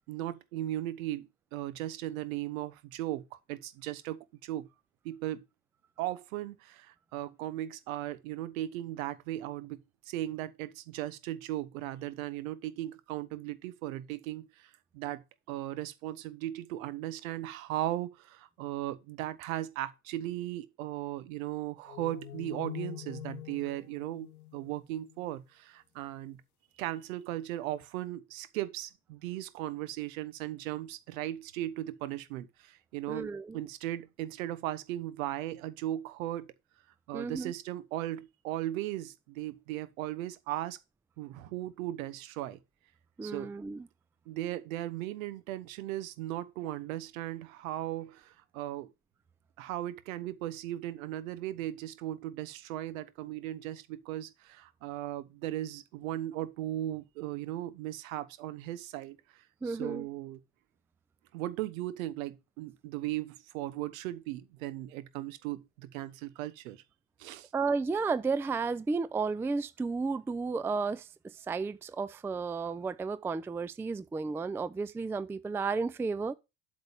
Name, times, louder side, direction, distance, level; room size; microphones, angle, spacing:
voice 1, 0.1-4.7 5.0-5.4 6.0-9.8 10.1-26.4 26.8-36.5 37.1-40.8 41.2-42.6 43.2-43.5 44.3-48.9 49.6-60.4 61.3-66.8 67.2-67.5, right 14 dB, 70° right, 1.1 m, -37 dB
sound 1, 21.9-25.3, left 14 dB, 85° left, 0.7 m, -44 dB
voice 2, 33.1-33.6 37.1-37.5 43.2-43.9 59.6-60.1 67.5-76.3, right 4 dB, 5° right, 0.4 m, -33 dB
7.9 x 3.6 x 6.7 m
hypercardioid pair, 75°, 42 cm